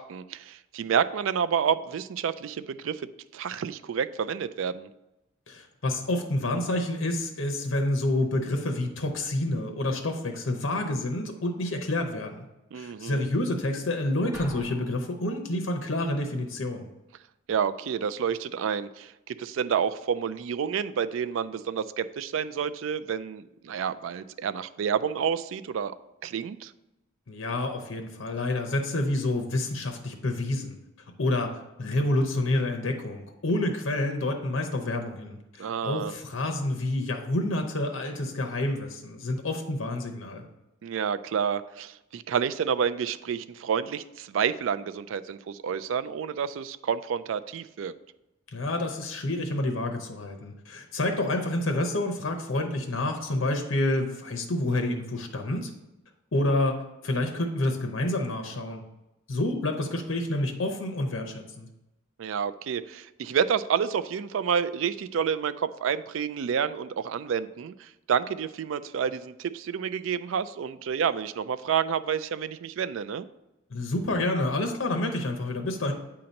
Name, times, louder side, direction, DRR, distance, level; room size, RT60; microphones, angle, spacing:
voice 1, 0.0-4.9 12.7-13.3 17.5-26.0 26.2-26.7 35.6-36.1 40.8-47.9 62.2-73.3, right 7 dB, 70° right, 14 dB, 0.3 m, -29 dB
voice 2, 5.5-12.4 12.7-16.9 27.3-30.8 31.2-40.4 48.5-55.7 56.3-58.8 59.3-61.7 73.7-75.9, left 1 dB, 75° left, 4 dB, 0.8 m, -28 dB
sound 1, 14.3-15.8, equal, 15° right, 2.2 m, -45 dB
8.6 x 2.9 x 5.2 m, 0.95 s
head